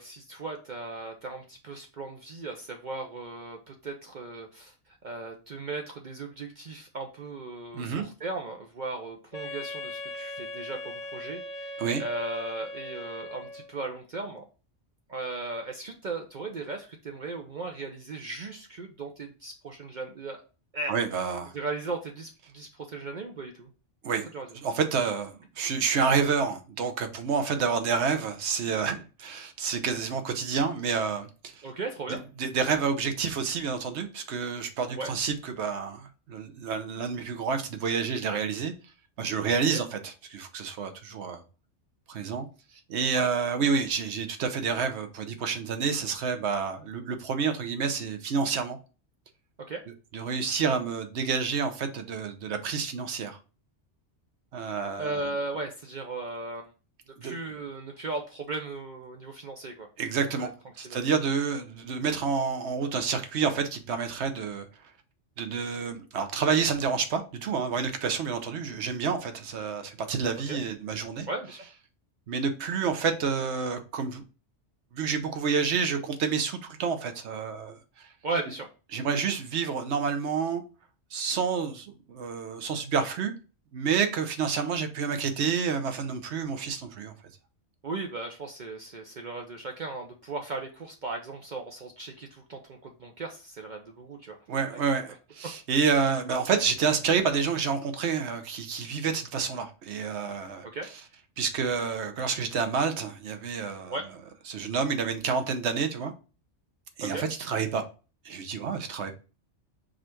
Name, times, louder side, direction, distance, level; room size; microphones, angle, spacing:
voice 1, 0.0-4.7 5.0-14.4 15.1-20.4 20.7-20.9 21.5-23.7 24.3-24.5 31.6-32.2 34.9-35.1 39.7-39.8 43.1-43.3 49.7-49.8 55.0-56.7 57.1-59.9 60.2-60.5 60.8-61.0 70.5-70.6 71.3-71.6 78.2-78.7 87.8-94.4 94.7-94.8 100.6-100.9 103.9-104.0 107.0-107.2, right 3 dB, 50° right, 0.6 m, -37 dB
voice 2, 7.7-8.1 11.8-12.0 20.9-21.5 24.0-24.3 24.6-31.6 32.1-38.7 39.2-41.4 42.1-42.5 42.9-48.8 50.1-53.4 54.5-55.2 57.2-57.3 60.0-60.5 60.8-64.7 65.4-71.3 72.3-74.2 74.9-77.8 78.9-80.6 81.1-83.3 83.7-87.1 94.5-100.7 101.4-104.0 104.5-106.1 107.0-107.8 108.2-109.1, right 5 dB, 70° right, 1.0 m, -29 dB
Wind instrument woodwind instrument, 9.3-13.8, left 1 dB, 85° left, 1.1 m, -39 dB
5.0 x 2.4 x 4.3 m
omnidirectional pair, 1.2 m